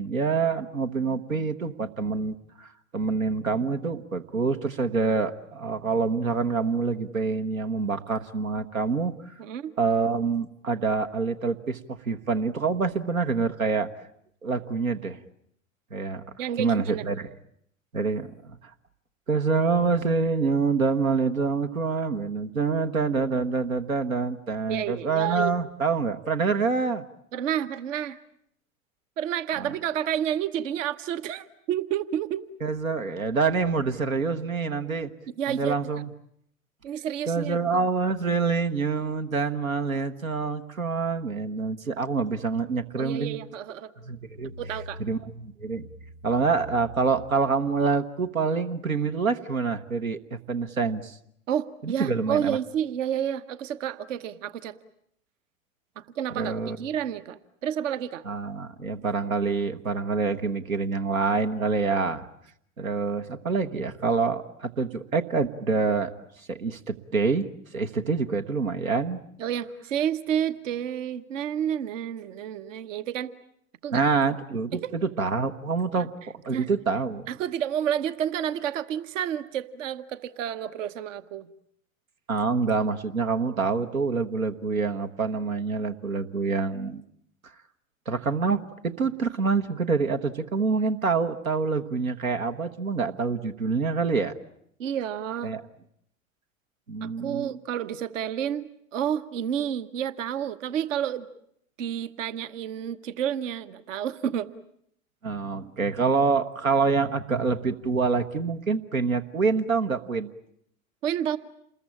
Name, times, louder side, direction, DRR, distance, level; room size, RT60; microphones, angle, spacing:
voice 1, 0.0-9.1 9.8-13.9 14.4-15.2 15.9-16.2 16.6-17.3 17.9-18.3 18.6-18.7 19.3-27.0 29.6-29.7 32.6-35.1 35.5-36.1 37.3-43.4 44.0-44.5 45.0-45.9 46.2-51.2 51.8-52.6 56.3-56.8 58.2-62.3 62.8-66.1 66.5-67.4 67.7-69.2 73.9-76.1 76.4-77.3 82.3-87.0 88.1-94.3 95.4-95.6 96.9-97.6 105.2-110.3, right 4 dB, 90° right, 7 dB, 1.2 m, -26 dB
voice 2, 9.4-9.7 16.4-17.1 24.7-25.5 27.3-28.2 29.2-32.4 35.4-35.8 36.8-37.6 43.0-43.9 44.6-45.0 51.5-54.7 56.0-58.2 69.4-73.3 73.8-74.0 74.7-74.9 76.0-76.1 76.5-76.7 77.3-81.5 94.8-95.5 97.0-101.3 101.8-104.5 111.0-111.4, right 9 dB, 65° right, 12 dB, 1.1 m, -30 dB
28.0 x 21.0 x 8.7 m, 0.71 s
figure-of-eight pair, 85°, 41 cm